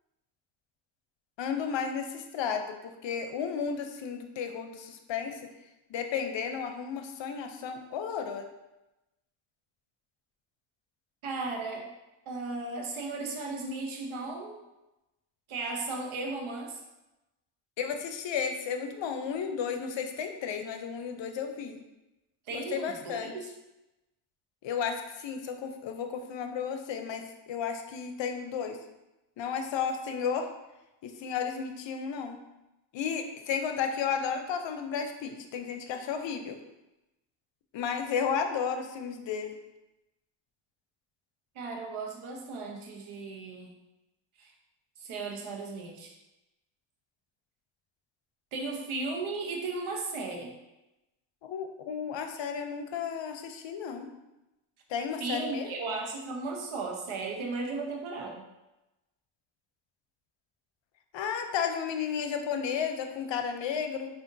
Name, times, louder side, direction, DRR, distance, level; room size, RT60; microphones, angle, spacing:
voice 1, 1.4-5.4 5.9-8.4 17.8-21.8 22.5-23.3 24.6-28.8 29.4-30.5 31.0-32.4 32.9-36.6 37.7-39.6 51.4-54.1 54.9-55.7 61.1-64.1, left 7 dB, 60° left, 6 dB, 0.6 m, -33 dB
voice 2, 11.2-11.9 12.3-14.6 15.5-16.8 22.5-23.4 41.5-43.8 44.4-44.5 45.0-46.1 48.5-50.5 55.2-58.5, right 3 dB, 75° right, 1 dB, 0.8 m, -35 dB
5.0 x 2.5 x 2.6 m, 0.97 s
cardioid pair, 60°, 49 cm